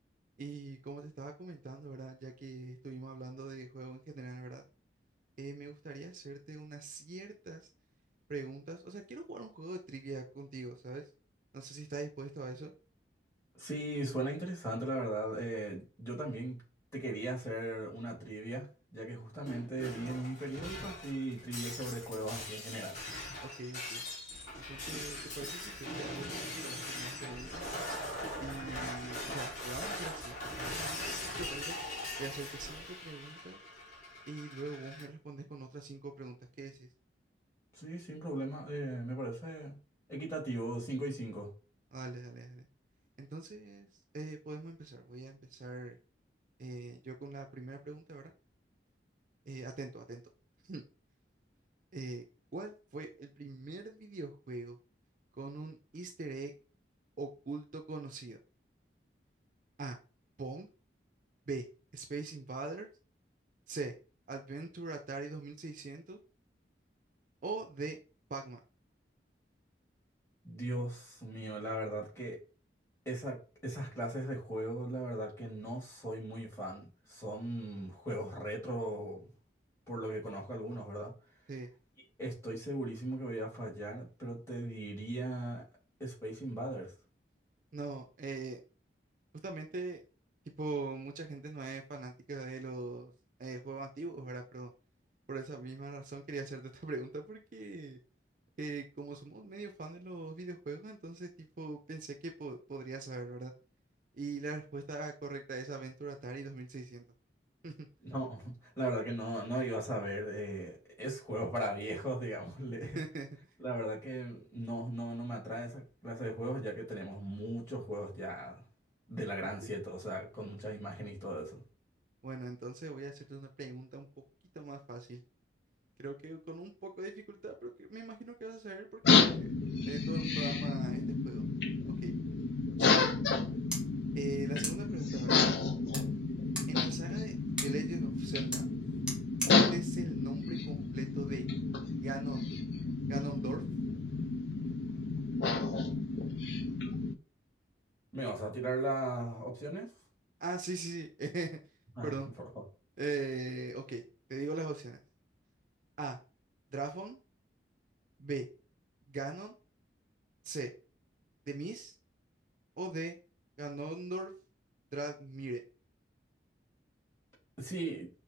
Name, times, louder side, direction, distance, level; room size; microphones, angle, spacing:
voice 1, 0.4-4.6 5.4-7.7 8.3-11.0 11.5-12.7 23.6-24.0 24.7-26.3 26.6-27.7 28.4-31.0 31.4-31.8 32.2-33.6 34.3-36.9 41.9-42.7 43.2-43.9 44.1-46.0 46.6-48.3 49.5-50.2 50.7-50.8 51.9-52.2 52.5-54.8 55.4-56.5 57.2-58.4 59.8-60.0 60.4-60.7 61.5-61.7 61.9-62.9 63.7-63.9 64.3-66.2 67.4-68.0 68.3-68.6 81.5-81.7 87.7-88.6 89.4-90.0 90.6-93.1 93.4-94.7 95.3-98.0 98.6-103.5 104.2-107.0 107.6-107.9 112.8-113.3 119.4-119.5 122.2-124.1 124.6-125.2 126.0-129.5 129.8-131.4 132.0-132.1 132.8-133.1 134.1-135.4 136.7-137.4 137.6-138.6 139.5-141.4 142.0-142.4 143.1-143.6 150.4-151.5 152.0-152.3 153.0-154.0 154.3-155.0 156.0-156.2 156.7-157.2 158.2-158.5 159.1-159.5 160.4-160.7 161.5-161.9 162.8-163.1 163.6-164.3 164.9-165.6, right 3 dB, 45° right, 0.4 m, -41 dB
voice 2, 13.5-16.6 16.9-18.7 18.9-23.0 37.7-39.8 40.1-41.5 70.4-72.4 73.0-79.3 79.9-81.1 82.2-85.6 86.0-86.9 108.0-113.0 113.6-118.6 119.1-121.6 148.1-149.9 151.9-152.1 167.6-168.1, right 1 dB, 15° left, 1.5 m, -38 dB
Shatter, 19.4-35.0, left 1 dB, 45° left, 1.3 m, -41 dB
sound 1, 129.0-147.1, left 4 dB, 75° left, 0.5 m, -31 dB
sound 2, 133.3-141.3, right 1 dB, 5° right, 1.2 m, -44 dB
5.8 x 2.0 x 2.6 m
head